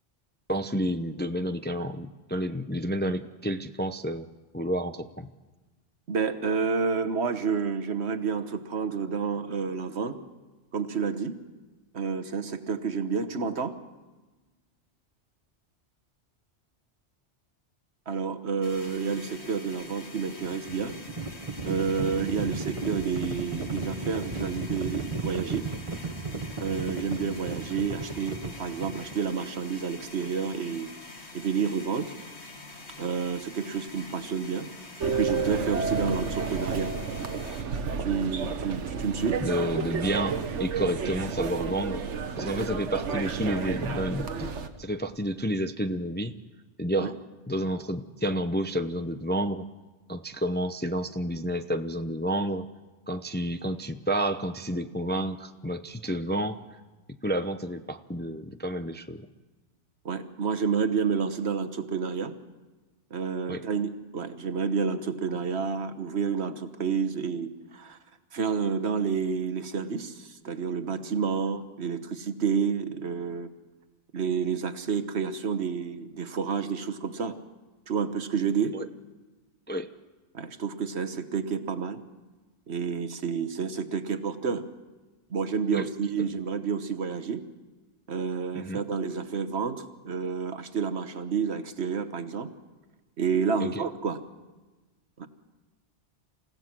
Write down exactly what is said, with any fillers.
Pense les domaines dans lesquels, dans les, les domaines dans lesquels tu penses euh, vouloir entreprendre. Ben, euh, moi, je, j'aimerais bien entreprendre dans euh, la vente, comme tu l'as dit. Euh, c'est un secteur que j'aime bien. Tu m'entends? Alors, euh, il y a le secteur de la vente qui m'intéresse bien. Euh, il y a le secteur des, des affaires, c'est-à-dire de voyager. Euh, j'aime bien voyager, acheter, par exemple, acheter la marchandise à l'extérieur et, et venir revendre. Euh, c'est quelque chose qui me passionne bien et que je voudrais faire aussi dans l'entrepreneuriat. Tu, tu, tu, tu me suis? De, de bien et correctement savoir vendre. Parce qu'en fait, ça fait partie de tous les, ça fait partie de tous les aspects de nos vies. Oui, C'est-à-dire, dans un entretien d'embauche, tu as besoin de te vendre. Quand tu commences et lances ton business, tu as besoin de vendre. Quand tu, quand tu parles, quand tu essaies de les convaincre, bah, tu te vends. Du coup, la vente, ça fait partie de, de pas mal de choses. ouais. Moi, j'aimerais bien me lancer dans l'entrepreneuriat. Euh, Oui. t'as une- ouais, j'aimerais bien l'entrepreneuriat, ouvrir une entreprise et faire euh, dans les, les services, c'est-à-dire le bâtiment, l'électricité, euh, les, les accès, création des, des forages, des choses comme ça. Tu vois un peu ce que je veux dire? Ouais. Oui. Ouais, je trouve que c'est un secteur qui est pas mal et c'est c'est un secteur qui est porteur. Bon, j'aime bien Oui, tout à aussi, fait. j'aimerais bien aussi voyager, euh, faire dans Mhm. les affaires vente, euh, acheter la marchandise à l'extérieur par exemple et la Ok. revendre quoi. Ouais.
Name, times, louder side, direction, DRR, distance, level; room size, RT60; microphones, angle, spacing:
voice 1, 0.5-4.3 4.5-5.3 39.4-42.0 42.4-44.5 44.8-46.3 46.8-47.1 47.5-49.6 50.1-52.7 53.1-56.6 57.2-59.3 63.5-63.6 78.7-78.9 79.7-79.9 85.7-85.9 88.5-88.8 93.6-93.8, equal, 10° left, 9 dB, 0.6 m, -30 dB
voice 2, 6.1-10.2 10.7-11.4 11.9-13.7 18.1-21.0 21.6-25.7 26.6-30.9 31.3-32.1 33.0-34.7 35.0-36.9 38.0-39.4 47.0-47.1 60.0-62.3 63.1-68.0 68.3-73.5 74.1-77.3 77.9-78.7 80.3-82.0 82.7-84.6 85.3-87.4 88.1-92.5 93.2-94.2 95.2-95.3, right 6 dB, 65° right, 8 dB, 1.4 m, -29 dB
sound 1, 18.6-37.6, left 2 dB, 70° left, 2.4 m, -45 dB
Livestock farm animals working animals, 20.4-29.4, right 3 dB, 30° right, 1.2 m, -35 dB
sound 2, 35.0-44.7, right 5 dB, 85° right, 1.5 m, -31 dB
29.0 x 16.0 x 6.1 m, 1.2 s
omnidirectional pair, 1.2 m